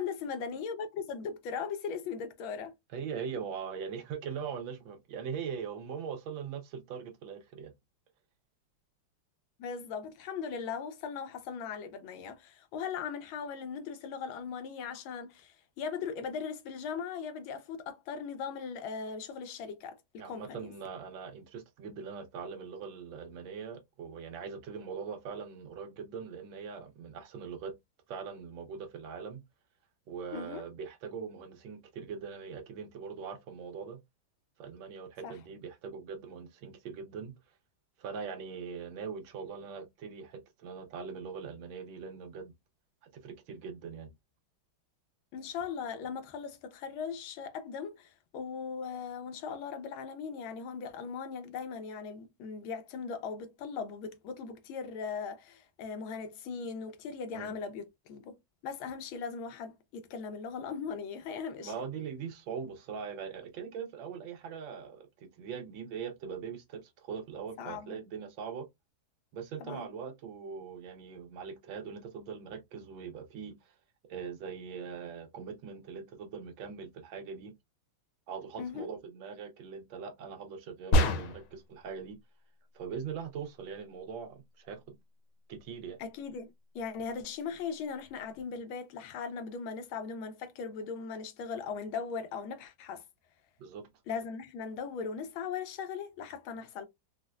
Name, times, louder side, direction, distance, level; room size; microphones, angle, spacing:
voice 1, 0.0-2.7 9.6-20.7 30.3-30.6 35.2-35.4 45.3-58.4 58.6-61.8 67.6-68.0 69.6-69.9 78.6-78.9 86.0-93.0 94.1-96.9, left 6 dB, 90° left, 1.5 m, -39 dB
voice 2, 2.9-7.7 20.2-27.7 28.1-29.4 30.1-34.0 34.6-37.3 38.0-42.5 43.1-44.1 57.3-57.6 61.6-68.7 69.3-73.7 74.1-77.5 78.3-82.2 82.7-85.0 85.5-86.0 93.6-93.9, right 6 dB, 75° right, 1.5 m, -41 dB
sound 1, 80.9-81.6, left 1 dB, 70° left, 1.2 m, -25 dB
4.3 x 2.1 x 2.3 m
omnidirectional pair, 2.2 m